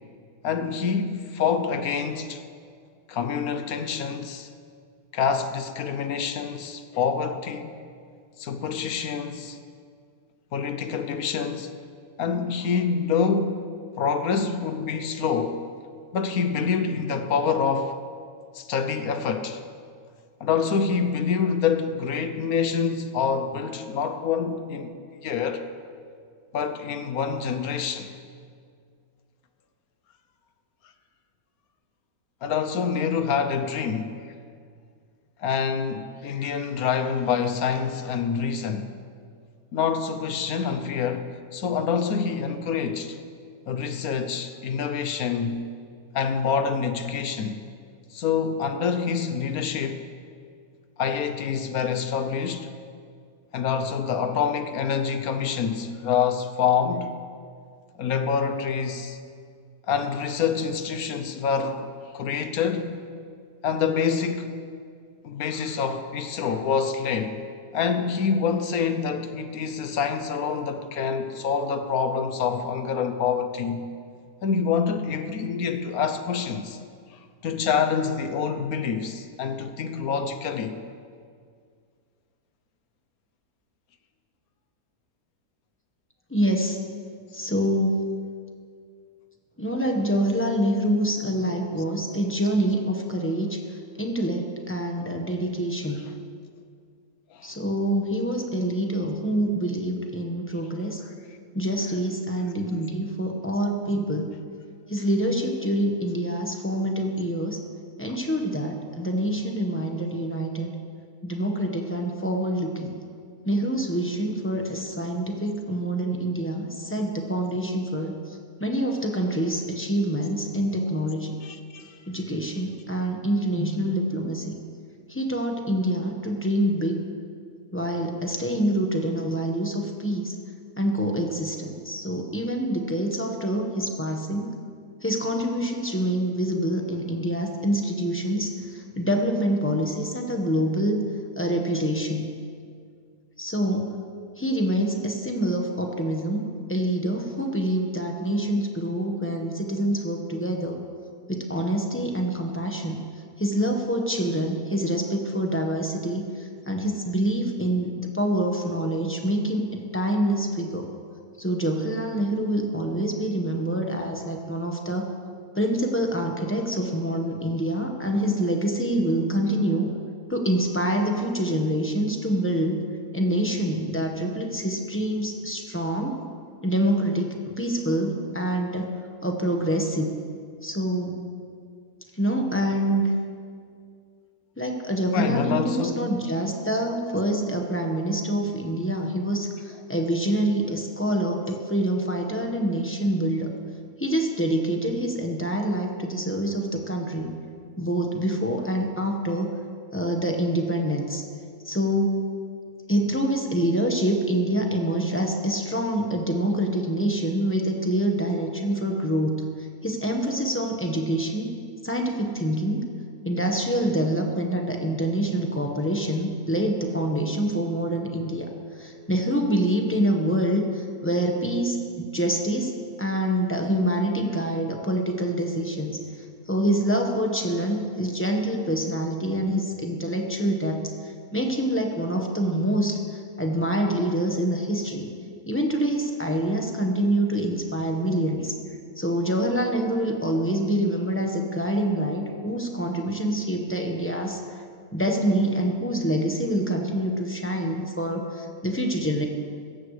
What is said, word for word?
And he fought against communal tensions, caste discriminations, poverty, superstitions, political divisions, and he knew progress would be slow, but he believed in the power of steady effort. And also, he believed that great nations are built not one in year but in one generation. And also, Nehru had a dream, an Indian driven by science and reason, not superstition and fear. So, and also, he encouraged research, innovation, and modern education. So, under his leadership, I I Ts were established, and also the Atomic Energy Commissions was formed, laboratories and research institutions were created, and the basic basis of ISRO was laid. And he once said that it is the science alone that can solve the problems of hunger and poverty. And he wanted every Indian to ask questions, to challenge the old beliefs, and to think logically. Yes. So, you know, like Jawaharlal Nehru's uh, life was a journey of courage, intellect, and uh, dedication. So, he was a leader who believed in progress, justice, and dignity for all people. His leadership during India's formative years ensured that the nation remained united, democratic, and forward looking. Nehru's vision for a scientific modern India set the foundation for many of the country's achievements in technology, education, and international diplomacy. He taught India to dream big while staying rooted in our values of peace and coexistence. So, even decades after his passing, his contributions remain visible in India's institutions, development policies, and a global uh, reputation. So, he remains a symbol of optimism, a leader who believed that nations grow when citizens work together with honesty and compassion. His love for children, his respect for diversity, and his belief in the power of knowledge make him a timeless figure. So, Jawaharlal Nehru will always be remembered as like one of the principal architects of modern India, and his legacy will continue to inspire the future generations to build a nation that reflects his dreams strong, democratic, peaceful, and uh, progressive. So, you know, and like uh, Fine, Jawaharlal and Nehru was not also, just the first uh, Prime Minister of India, he was a visionary, a scholar, a freedom fighter, and a nation builder. He just dedicated his entire life to the service of the country, both before and after uh, the independence. So, eh, through his leadership, India emerged as a strong, a democratic nation with a clear direction for growth. His emphasis on education, scientific thinking, industrial development, and international cooperation laid the foundation for modern India. Nehru believed in a world where peace, justice, and uh, humanity guide political decisions. So his love for children, his gentle personality, and his intellectual depth make him like one of the most admired leaders in the history. Even today, his ideas continue to inspire millions. So Jawaharlal Nehru will always be remembered as a guiding light whose contributions shaped the India's destiny and whose legacy will continue to shine for the future generations.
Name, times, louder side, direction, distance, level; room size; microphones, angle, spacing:
voice 1, 0.4-2.4 3.1-4.5 5.1-7.7 8.4-9.6 10.5-11.7 12.2-13.6 14.0-15.6 16.1-18.0 18.5-19.6 20.4-24.9 25.2-25.6 26.5-28.1 32.4-34.3 35.4-38.9 39.7-43.2 43.7-45.7 46.1-47.6 48.1-50.0 51.0-52.7 53.5-57.2 57.9-59.2 59.9-63.0 63.6-64.6 65.2-67.4 67.7-73.9 74.4-76.8 77.4-80.8 97.3-97.5 121.4-122.0 185.1-186.1, left 6 dB, 70° left, 1.2 m, -26 dB
voice 2, 86.3-86.8 87.3-88.0 89.6-93.6 94.0-96.0 97.4-101.0 101.5-104.3 104.9-107.6 108.0-110.7 111.2-112.9 113.4-118.2 118.6-121.4 122.1-124.5 125.1-127.0 127.7-130.4 130.8-134.5 135.0-141.1 141.4-142.3 143.4-143.9 144.4-150.8 151.3-153.0 153.4-159.7 159.9-160.9 161.4-165.1 165.5-169.9 170.3-172.8 173.1-176.1 176.6-178.9 179.2-180.1 180.6-181.2 182.1-183.1 184.6-193.5 194.0-197.3 197.8-199.5 199.9-201.2 201.6-202.3 202.9-209.4 209.8-211.5 211.8-212.8 213.2-218.5 218.8-226.0 226.5-230.9 231.3-233.0 233.4-235.1 235.5-238.5 239.0-244.4 244.9-249.3, right 1 dB, 10° left, 1.1 m, -26 dB
16.0 x 14.5 x 3.3 m
omnidirectional pair, 1.6 m